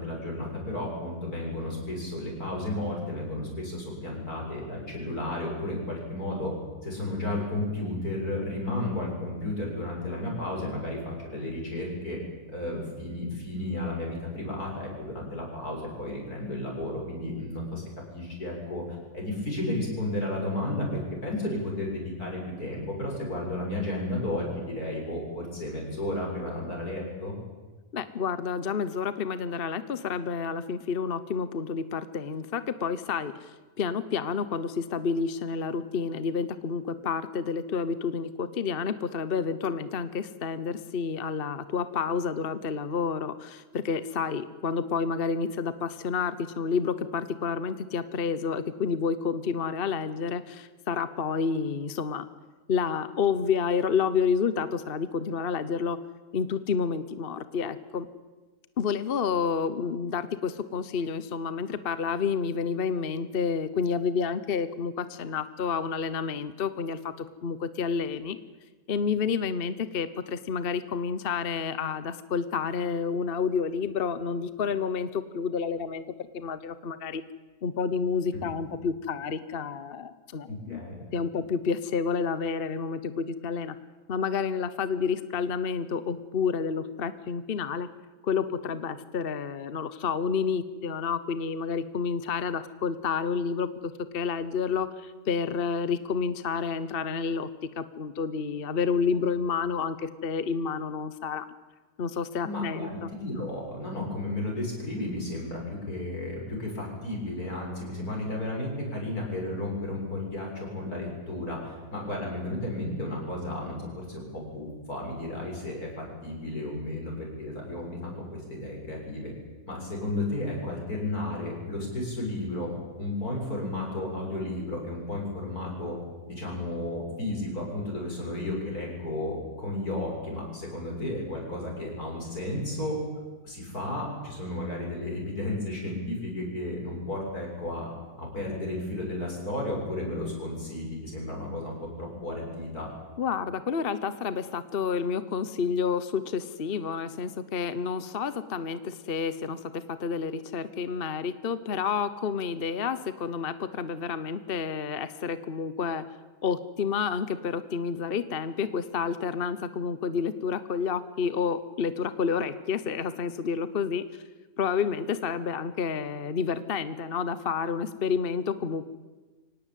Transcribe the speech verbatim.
nella giornata, però appunto vengono spesso le pause morte vengono spesso soppiantate dal cellulare, oppure in qualche modo se sono già al computer, rimango al computer durante la mia pausa e magari faccio delle ricerche, ehm, fini fini alla mia vita privata, ecco, durante la pausa e poi riprendo il lavoro. Quindi, non so se capisci, ecco, è difficile rispondere alla domanda perché penso di poter dedicare più tempo, però se guardo la mia agenda d'oggi direi, boh, forse mezz'ora prima di andare a letto? Beh, guarda, già mezz'ora prima di andare a letto sarebbe alla fin fine un ottimo punto di partenza, che poi, sai, piano piano, quando si stabilisce nella routine e diventa comunque parte delle tue abitudini quotidiane, potrebbe eventualmente anche estendersi alla tua pausa durante il lavoro, perché sai, quando poi magari inizi ad appassionarti, c'è un libro che particolarmente ti ha preso e che quindi vuoi continuare a leggere, sarà poi, insomma, la ovvia, l'ovvio risultato sarà di continuare a leggerlo in tutti i momenti morti, ecco. Volevo, mhmm, darti questo consiglio, insomma, mentre parlavi mi veniva in mente, quindi avevi anche comunque accennato a un allenamento, quindi al fatto che comunque ti alleni, e mi veniva in mente che potresti magari cominciare ad ascoltare un audiolibro, non dico nel momento clou dell'allenamento, perché immagino che magari un po' di musica un po' più carica, insomma, Okay. sia un po' più piacevole da avere nel momento in cui ci si allena, ma magari nella fase di riscaldamento oppure dello stretching finale, quello potrebbe essere, non lo so, un inizio, no? Quindi magari cominciare ad ascoltare un libro piuttosto che leggerlo per eh, ricominciare a entrare nell'ottica appunto di avere un libro in mano anche se in mano non sarà. Non so se ha Ma guarda, ti senso. dirò, no, no, come me lo descrivi mi sembra più che, più che fattibile, anzi mi sembra un'idea veramente carina per rompere un po' il ghiaccio con la lettura. Ma guarda, mi è venuta in mente una cosa, non so, forse un po' buffa, mi dirai se è fattibile o meno, perché sai, io ogni tanto ho queste idee creative. Ma secondo te, ecco, alternare lo stesso libro un po' in formato audiolibro e un po' in formato, diciamo, fisico, appunto dove sono io che leggo con gli occhi, ma secondo te è qualcosa che ha un senso? Si fa? Ci sono magari delle evidenze scientifiche che non porta, ecco, a, a perdere il filo della storia oppure me lo sconsigli? Mi sembra una cosa un po' troppo ardita. Guarda, quello in realtà sarebbe stato il mio consiglio successivo, nel senso che non so esattamente se siano state fatte delle ricerche in merito, però come idea secondo me potrebbe veramente essere comunque ottima anche per ottimizzare i tempi, e questa alternanza comunque di lettura con gli occhi o lettura con le orecchie, se ha senso dirlo così, probabilmente sarebbe anche divertente, no? Da fare un esperimento comunque.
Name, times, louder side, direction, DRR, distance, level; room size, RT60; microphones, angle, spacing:
voice 1, 0.0-6.5 6.8-12.2 12.5-17.8 18.1-27.3 80.4-81.1 102.4-105.6 105.9-119.3 119.7-122.7 123.0-126.0 126.3-133.0 133.4-137.9 138.2-142.9, left 1 dB, 90° left, -1 dB, 7.6 m, -33 dB
voice 2, 27.9-52.3 52.7-56.0 56.3-58.1 58.8-67.1 67.4-68.4 68.9-76.0 76.3-77.2 77.6-80.8 81.1-83.8 84.1-87.9 88.2-97.5 97.8-101.4 102.0-103.1 143.2-156.0 156.4-164.0 164.6-168.9, left 6 dB, 45° left, 13 dB, 1.0 m, -29 dB
24.5 x 18.0 x 9.2 m, 1.3 s
omnidirectional pair, 1.6 m